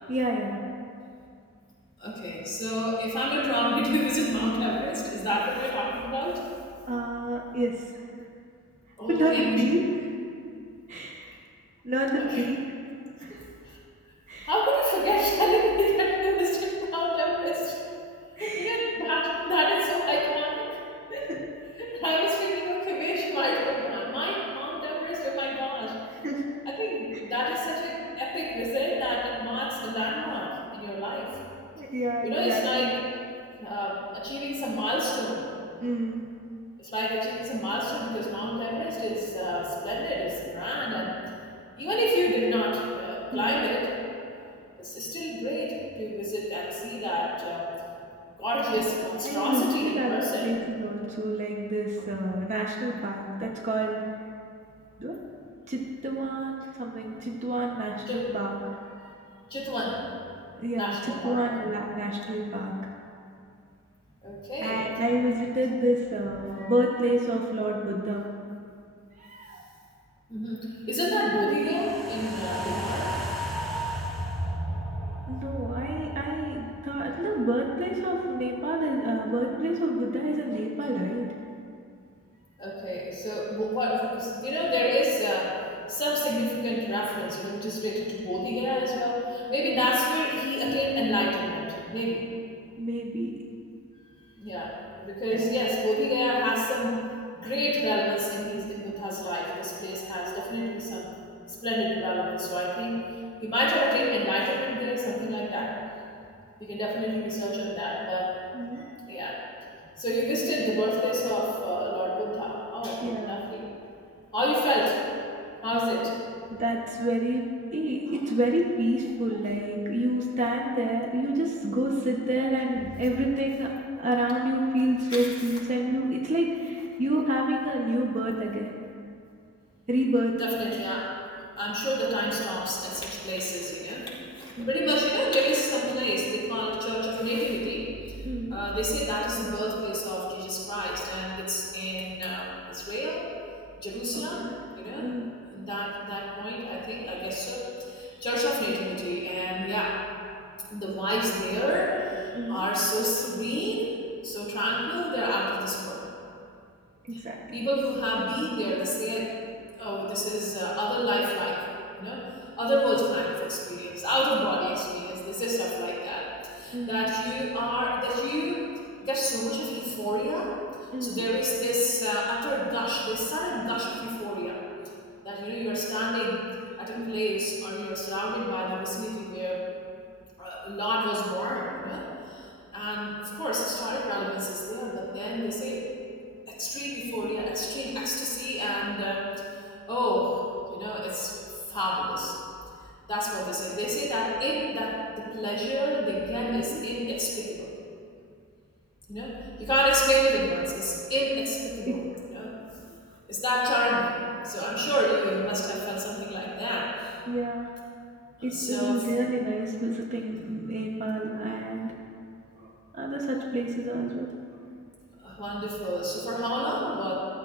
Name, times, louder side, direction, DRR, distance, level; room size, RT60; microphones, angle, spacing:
voice 1, 0.1-0.6 6.9-7.8 9.1-10.1 10.9-11.3 11.8-12.6 13.2-13.4 14.3-14.5 18.4-18.8 21.3-21.5 26.2-26.4 31.8-32.9 35.8-36.2 43.3-43.6 48.7-50.2 50.4-54.0 55.0-55.2 55.7-59.2 60.5-62.7 64.6-68.3 69.2-69.7 75.3-81.3 89.6-89.8 92.8-93.3 95.3-95.6 108.5-108.9 113.0-113.3 115.7-116.0 116.5-123.7 124.0-128.7 129.9-130.4 134.6-134.9 138.2-138.6 144.1-144.6 144.9-145.3 152.3-152.7 157.1-157.4 166.7-167.1 170.9-171.3 177.0-177.2 196.5-196.8 201.9-202.0 202.9-203.0 207.3-207.7 208.4-211.9 212.6-214.3, right 1 dB, 35° right, -1 dB, 0.9 m, -29 dB
voice 2, 2.0-6.5 9.0-9.7 12.1-12.4 13.3-13.8 14.5-17.8 18.4-20.7 21.1-21.3 21.8-26.0 26.7-31.3 32.2-32.9 33.6-35.4 36.8-41.2 41.8-43.9 44.8-47.7 48.4-50.5 58.1-58.3 59.5-60.0 60.8-61.4 64.2-64.8 70.3-73.1 82.6-85.6 85.9-92.2 94.4-97.0 97.3-101.1 101.6-103.0 103.4-105.8 106.6-108.3 108.7-109.4 110.0-113.6 114.3-115.0 115.6-116.1 122.7-122.9 125.1-125.2 130.4-131.1 131.6-143.3 143.8-145.1 145.4-150.0 150.7-153.9 154.2-156.0 157.1-157.2 157.5-159.3 159.8-161.7 161.9-168.6 169.0-170.5 171.0-174.6 175.2-176.4 176.8-179.7 180.4-185.9 186.5-189.3 189.9-190.4 190.7-191.3 191.7-192.3 193.1-197.7 199.1-202.0 202.3-202.6 203.3-204.2 204.4-207.2 208.4-209.1 215.2-217.1, equal, 25° left, -6 dB, 2.4 m, -29 dB
sound 1, 71.6-78.0 78.4-78.5, right 1 dB, ahead, 1.1 m, -34 dB
14.5 x 13.0 x 2.5 m, 2.4 s
head